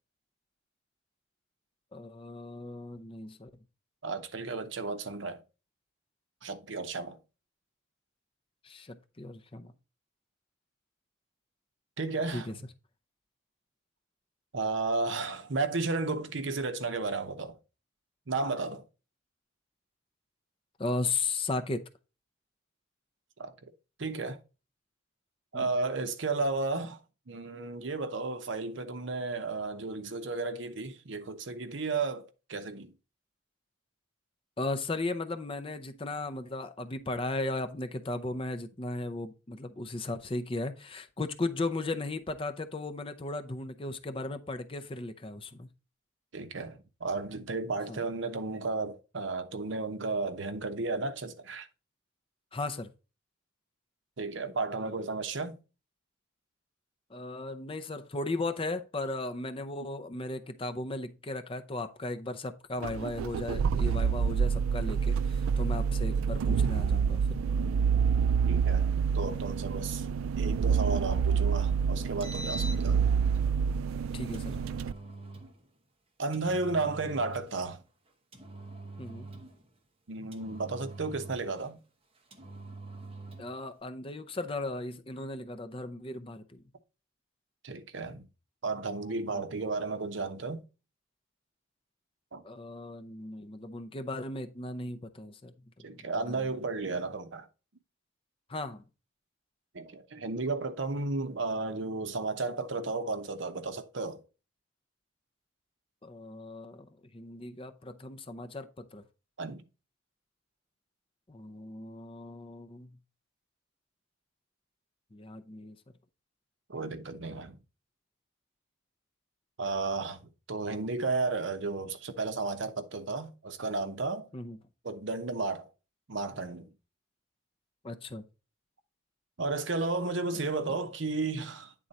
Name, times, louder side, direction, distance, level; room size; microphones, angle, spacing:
voice 1, 1.9-3.5 8.6-9.7 12.3-12.5 20.8-21.9 25.5-25.7 34.6-45.7 47.9-48.0 52.5-52.9 57.1-67.3 74.1-74.6 79.0-79.3 83.4-86.6 89.3-89.4 92.4-95.5 95.9-96.5 98.5-98.8 106.0-109.0 111.3-112.9 115.1-115.8 124.3-124.6 127.8-128.2 130.7-130.8, left 2 dB, 25° left, 0.6 m, -36 dB
voice 2, 4.0-5.4 6.4-7.2 12.0-12.5 14.5-17.6 18.3-18.8 23.4-23.7 24.0-24.4 25.5-27.0 27.3-32.9 46.3-51.7 54.2-55.6 68.4-70.1 70.4-73.0 76.2-77.8 80.1-81.8 87.6-88.2 88.6-90.6 92.3-92.4 95.8-97.5 99.7-104.2 109.4-109.7 116.7-117.6 119.6-120.2 120.5-124.3 124.8-125.7 126.1-126.7 129.4-131.9, right 3 dB, 60° right, 0.8 m, -33 dB
sound 1, 62.8-74.9, right 6 dB, 85° right, 0.3 m, -27 dB
Engine, 72.0-73.5 74.3-75.5 76.3-77.6 78.3-79.6 80.3-81.7 82.3-83.5, right 2 dB, 30° right, 1.0 m, -44 dB
9.3 x 3.8 x 4.1 m
head